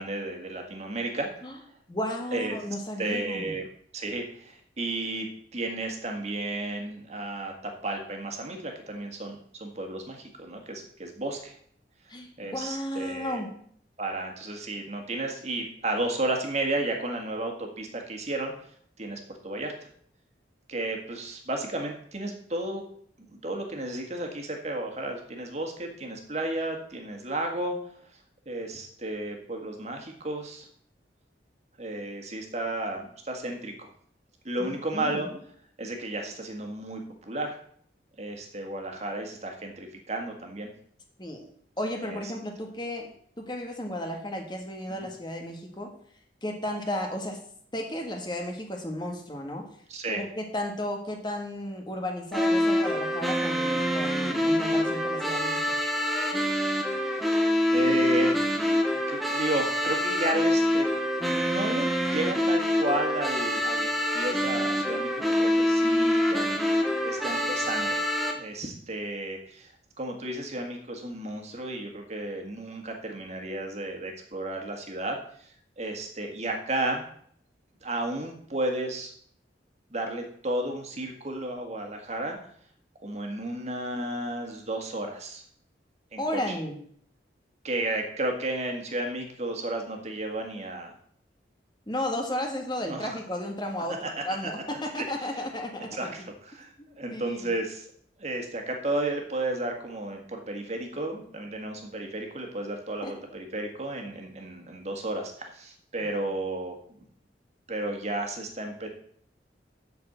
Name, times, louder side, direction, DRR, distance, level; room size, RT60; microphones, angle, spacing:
voice 1, 0.0-1.3 2.3-2.6 3.0-3.7 3.9-5.3 5.5-7.5 7.8-11.6 12.4-13.4 14.0-18.5 19.0-19.7 20.7-22.8 23.4-27.8 28.5-30.7 31.8-33.9 34.4-35.3 35.8-37.6 38.2-40.7 42.0-42.2 45.0-45.1 49.9-50.2 56.4-57.4 57.7-60.9 61.3-66.5 67.0-68.1 68.3-69.7 70.0-77.1 77.8-79.1 79.9-82.4 83.0-85.4 86.1-86.6 87.6-91.0 92.9-93.1 94.0-94.2 95.9-96.7 97.0-97.9 98.2-106.8 107.7-108.9, right 2 dB, 40° right, 3 dB, 1.8 m, -33 dB
voice 2, 1.9-3.5 12.1-13.5 34.6-35.4 41.2-41.4 41.8-43.1 43.4-45.9 46.4-47.4 47.7-49.6 50.1-55.7 86.2-86.8 91.9-96.1 97.1-97.5 103.0-103.2, left 1 dB, 25° left, 3 dB, 1.6 m, -34 dB
sound 1, 52.3-68.3, left 1 dB, ahead, 1.1 m, -26 dB
6.9 x 6.7 x 7.9 m, 0.62 s
head